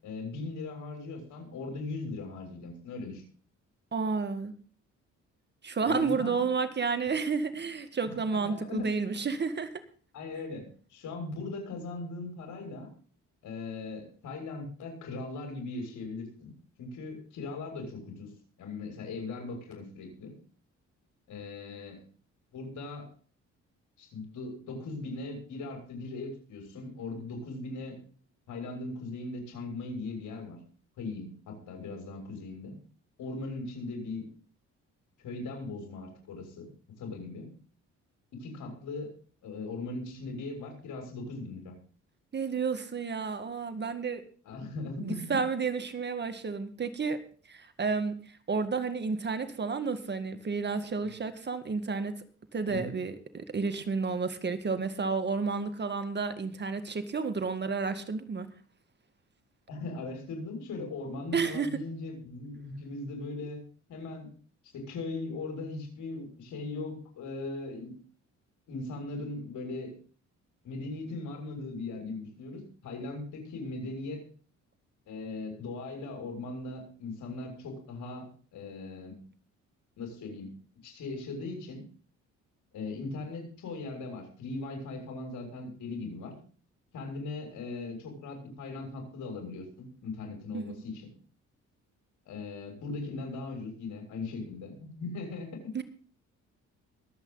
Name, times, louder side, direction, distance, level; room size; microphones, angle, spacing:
voice 1, 0.0-3.2 5.8-6.4 8.0-8.9 10.1-12.9 13.4-16.5 16.8-18.3 18.6-20.3 21.3-22.0 22.5-23.1 24.0-28.0 28.5-30.6 31.0-32.8 33.2-34.3 35.2-36.7 37.0-37.5 38.3-39.1 39.4-41.8 44.4-45.4 52.7-53.0 59.7-63.6 63.9-64.3 64.6-68.0 68.7-69.9 70.6-74.2 75.1-78.2 78.5-79.2 80.0-80.5 80.8-81.8 82.7-86.4 86.9-91.1 92.3-95.6, left 3 dB, 80° left, 6.4 m, -39 dB
voice 2, 3.9-4.5 5.6-9.7 42.3-44.2 45.0-47.2 47.5-52.1 52.5-58.5 61.3-61.7 90.5-90.6 95.7-95.8, right 5 dB, 35° right, 1.9 m, -31 dB
23.0 x 8.3 x 4.0 m
cardioid pair, 90°, 30 cm